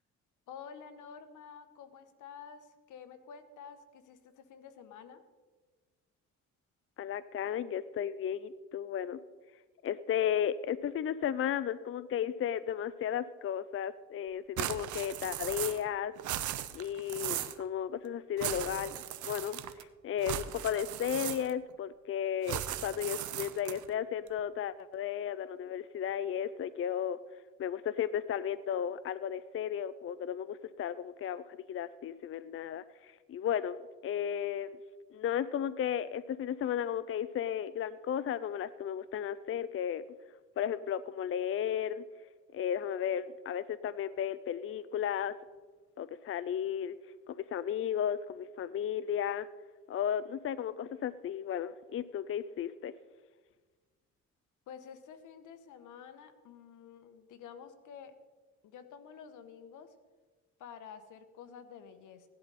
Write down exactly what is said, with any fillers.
Hola Norma, ¿cómo estás? ¿Qué me cuentas? ¿Qué hiciste este fin de semana? Hola Karen, yo estoy bien y tú, bueno, este, este fin de semana no es como que hice demasiadas cosas, eh, sino como que tareas y como cosas así del hogar. Bueno, eh, un poco de series porque cuando yo, mientras yo estoy haciendo tareas de la universidad y eso, yo me gusta siempre estar viendo algo de serie porque no me gusta estar como que aburrida así sin ver nada. Y bueno, eh, no es como que este fin de semana como que hice gran cosa como las que me gustan hacer, que por ejemplo como leer, eh, déjame ver, a veces también ver películas o que salir con mis amigos, con mi familia, o no sé, como cosas así. Bueno, ¿y tú qué hiciste? Pues este fin de semana, mm, digamos que yo tomo los domingos para hacer cosas de belleza.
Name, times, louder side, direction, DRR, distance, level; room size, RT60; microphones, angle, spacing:
voice 1, 0.5-5.2 54.7-58.1 58.6-59.9 60.6-62.3, left 7 dB, 80° left, 9 dB, 1.3 m, -50 dB
voice 2, 7.0-9.2 9.8-16.1 16.4-27.2 27.6-34.8 35.1-40.0 40.6-42.0 42.5-45.3 46.0-47.0 47.3-49.5 49.9-52.9, left 9 dB, 45° left, 15 dB, 0.5 m, -34 dB
Skittles Grab, 14.6-17.6 18.4-19.8 20.2-21.7 22.4-23.9, right 12 dB, 75° right, 0.8 m, -38 dB
17.0 x 11.0 x 4.2 m, 1.4 s
cardioid pair, 90°, 30 cm